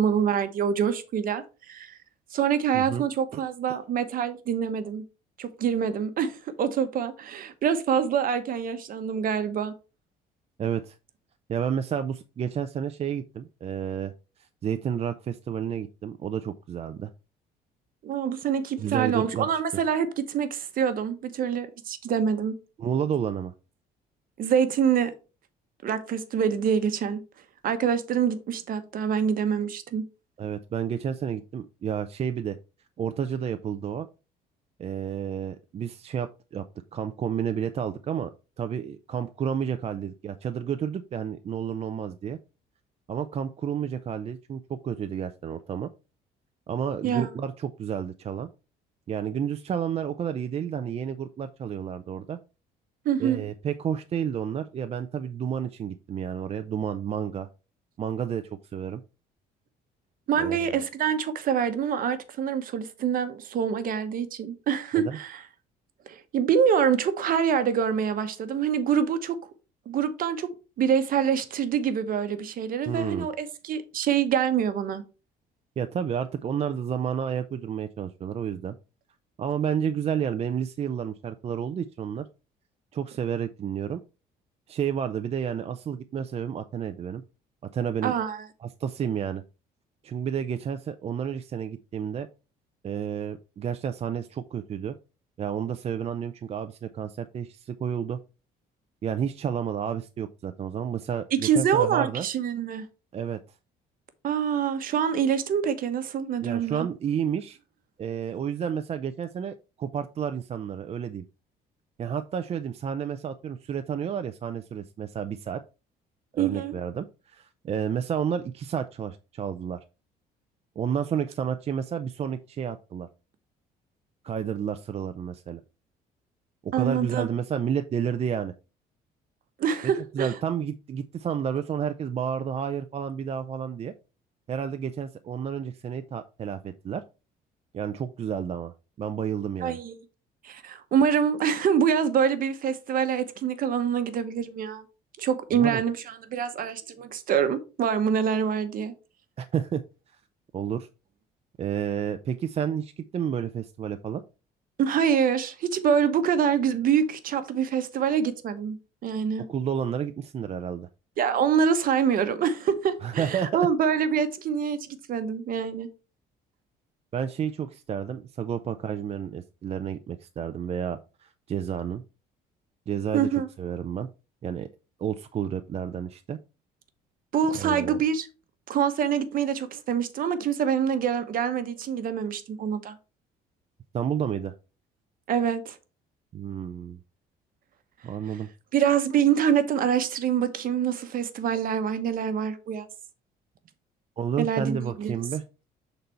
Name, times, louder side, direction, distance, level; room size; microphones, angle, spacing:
voice 1, 0.0-2.0 2.3-5.0 5.4-9.7 18.0-22.5 24.4-25.1 25.8-27.2 27.6-30.0 47.0-47.3 53.0-53.5 60.3-65.4 66.1-69.4 69.9-70.5 70.8-75.0 88.0-88.4 101.3-102.8 104.2-106.9 116.4-116.7 126.7-127.3 129.6-130.3 139.6-140.0 140.4-144.8 145.2-148.9 154.8-159.4 161.2-165.9 173.1-173.5 177.3-178.3 178.7-182.9 185.3-185.8 188.7-192.9 194.4-195.1, right 8 dB, 55° right, 1.0 m, -25 dB
voice 2, 10.6-11.0 11.5-14.1 14.4-17.1 18.8-19.5 22.8-23.5 30.4-32.6 33.0-34.1 34.8-36.7 36.9-38.3 38.6-42.4 43.1-45.9 46.7-48.5 49.1-52.4 53.2-57.5 58.0-59.0 60.4-60.7 64.9-65.2 72.9-73.3 75.8-78.7 79.4-82.3 82.9-84.0 84.7-87.2 87.6-88.1 88.6-89.4 90.0-92.3 92.8-95.0 95.4-98.2 99.0-102.3 103.1-103.4 106.4-107.6 108.0-111.2 112.0-115.6 116.3-119.8 120.8-123.1 124.2-125.6 126.6-128.5 129.8-133.9 134.5-137.0 137.7-139.8 145.5-145.8 149.4-149.8 150.5-150.9 151.6-154.2 159.5-160.9 163.0-163.6 167.1-172.0 172.9-173.3 173.6-174.1 174.4-174.7 175.0-176.4 177.5-178.0 183.9-184.5 186.3-187.0 188.0-188.5 194.2-195.4, right 8 dB, 40° right, 0.4 m, -31 dB
6.8 x 4.0 x 4.4 m
cardioid pair, 110°, 17 cm